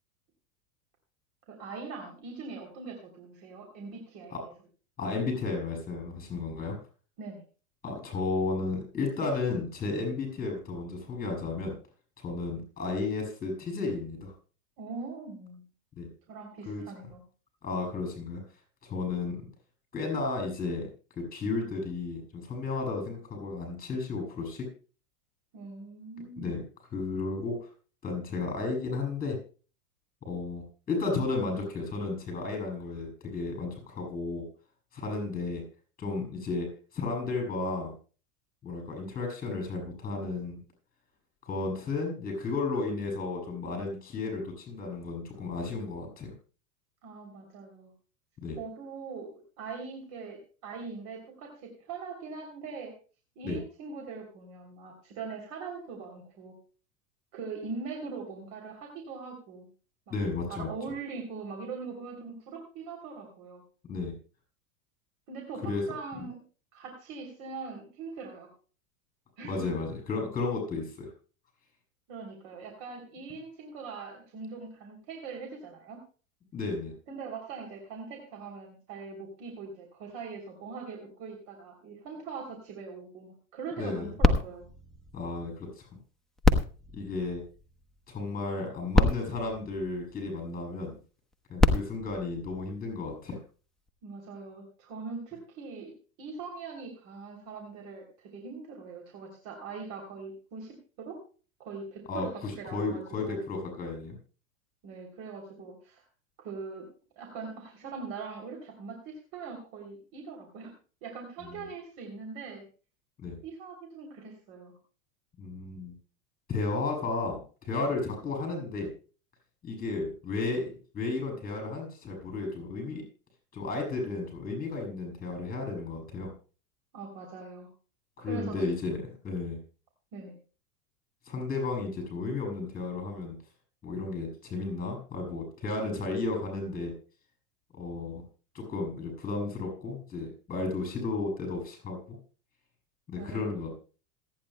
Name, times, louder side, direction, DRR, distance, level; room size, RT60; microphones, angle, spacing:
voice 1, 1.5-4.4 7.2-7.4 14.8-15.6 16.3-17.2 25.5-26.6 47.0-47.9 48.6-52.9 53.3-56.5 57.3-59.7 60.1-60.2 60.5-63.6 65.3-66.4 66.7-68.5 69.4-69.7 72.1-76.0 77.1-84.6 94.0-95.9 96.2-101.2 101.6-103.4 104.8-106.0 106.4-106.8 107.2-110.7 111.0-112.6 113.4-114.7 126.9-127.7 128.2-128.5 130.1-130.3 143.2-143.7, right 4 dB, 50° right, 1 dB, 3.2 m, -41 dB
voice 2, 5.0-6.8 7.8-11.7 12.2-14.3 16.0-16.1 16.7-16.8 17.6-18.4 18.9-19.4 19.9-20.9 21.2-24.7 26.4-26.6 26.9-27.7 28.0-29.4 30.3-34.5 34.9-35.6 36.0-36.7 36.9-37.9 38.6-40.6 41.4-46.3 48.4-48.6 53.4-53.6 60.1-60.7 63.9-64.1 65.6-65.8 66.1-66.3 69.4-71.1 76.5-76.9 83.8-84.1 85.1-85.9 86.9-87.4 88.1-91.0 91.5-93.4 102.1-104.2 111.4-111.6 113.2-113.4 115.4-115.9 116.5-118.9 119.6-123.0 123.5-126.3 128.2-129.0 129.2-129.6 131.3-133.4 133.8-136.9 137.7-138.2 138.5-142.2 143.1-143.7, left 3 dB, 20° left, 2 dB, 7.4 m, -33 dB
sound 1, 84.2-85.8 86.4-88.0 88.6-88.7 88.9-90.5 91.3-93.2 93.9-94.0, left 1 dB, ahead, 0.9 m, -28 dB
27.0 x 9.5 x 2.2 m, 0.38 s
hypercardioid pair, 95°, 44 cm